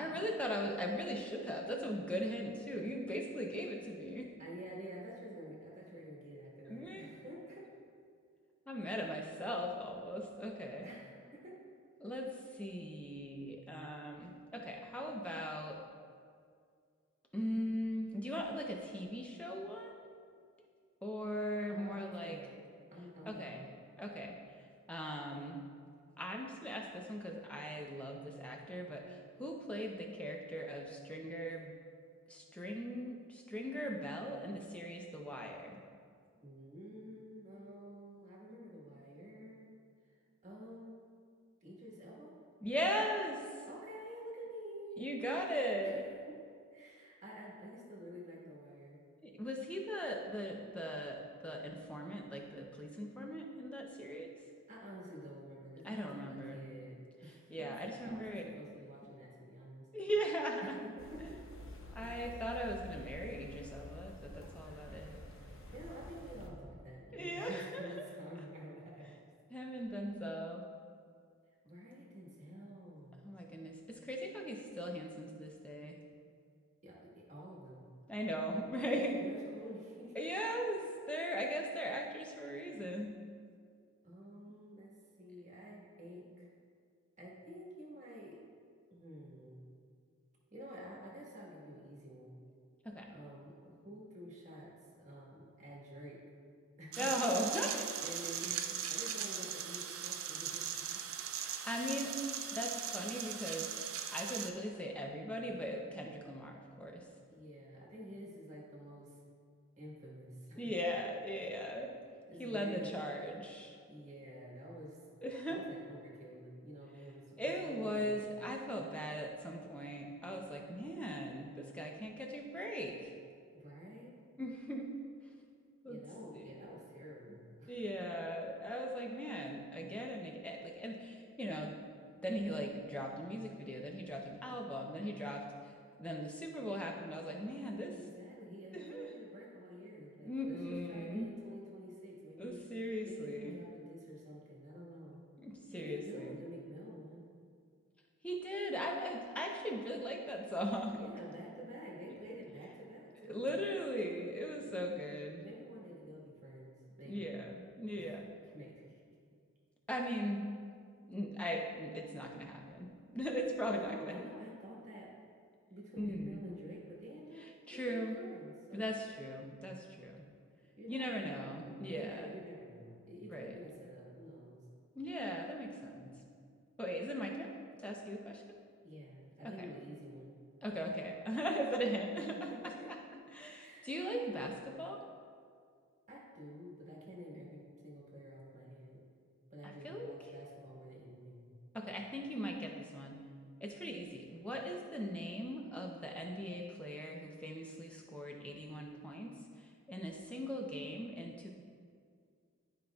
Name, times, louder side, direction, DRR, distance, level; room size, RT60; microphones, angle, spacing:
voice 1, 0.0-4.3 6.7-7.1 8.7-10.9 12.0-15.8 17.3-20.0 21.0-22.4 23.3-23.6 24.0-24.4 24.9-25.6 26.2-31.7 32.3-35.8 42.6-43.4 45.0-46.1 49.2-54.3 55.8-56.6 57.5-58.4 59.9-60.8 61.0-61.3 61.9-65.2 67.1-68.0 69.5-70.6 73.2-76.0 78.1-79.1 80.1-80.8 81.1-83.2 92.8-93.1 97.0-97.9 101.4-102.2 102.5-103.7 104.1-107.0 110.6-111.9 112.4-113.8 115.2-115.6 117.4-123.1 124.4-124.9 125.8-126.0 126.4-126.5 127.7-131.8 132.2-135.7 136.0-137.9 138.7-139.1 140.2-141.3 142.4-143.6 145.4-146.4 148.2-151.0 153.3-155.4 157.1-158.3 159.9-160.4 161.1-164.2 166.0-166.4 167.7-168.2 168.7-170.3 170.9-172.3 173.3-173.6 174.9-176.1 176.8-177.6 177.8-178.6 179.4-179.7 180.6-183.0 183.3-185.0 189.8-190.1 191.7-193.2 193.6-199.3 199.9-201.5, equal, 5° left, 0 dB, 0.6 m, -39 dB
voice 2, 4.1-7.7 10.8-11.6 21.7-22.6 22.9-23.7 36.4-39.7 40.4-41.0 41.6-42.3 43.7-45.1 45.8-45.9 46.3-46.4 46.7-49.0 54.7-57.8 58.0-59.9 60.6-61.4 62.0-62.3 65.7-69.2 71.6-73.2 76.8-77.8 78.9-80.1 84.0-86.5 87.2-88.4 88.9-89.6 90.5-92.4 93.1-96.2 96.8-97.3 97.6-101.0 107.3-109.2 109.8-110.7 112.2-113.1 113.9-115.0 115.5-118.3 123.5-124.2 125.8-127.8 137.9-142.6 143.0-145.2 145.7-147.3 150.9-153.6 154.6-154.7 155.4-157.4 158.0-158.2 158.5-158.9 163.7-165.1 165.7-168.9 170.8-174.6 178.8-180.4 182.5-182.9 183.6-183.9 186.1-189.0 189.5-191.5, equal, 35° right, -4 dB, 1.4 m, -50 dB
sound 1, 61.0-66.5, left 1 dB, 65° left, 0.8 m, -50 dB
bm Hard Drive, 96.9-104.5, right 9 dB, 90° right, 0.5 m, -40 dB
11.5 x 5.1 x 2.3 m, 2.1 s
head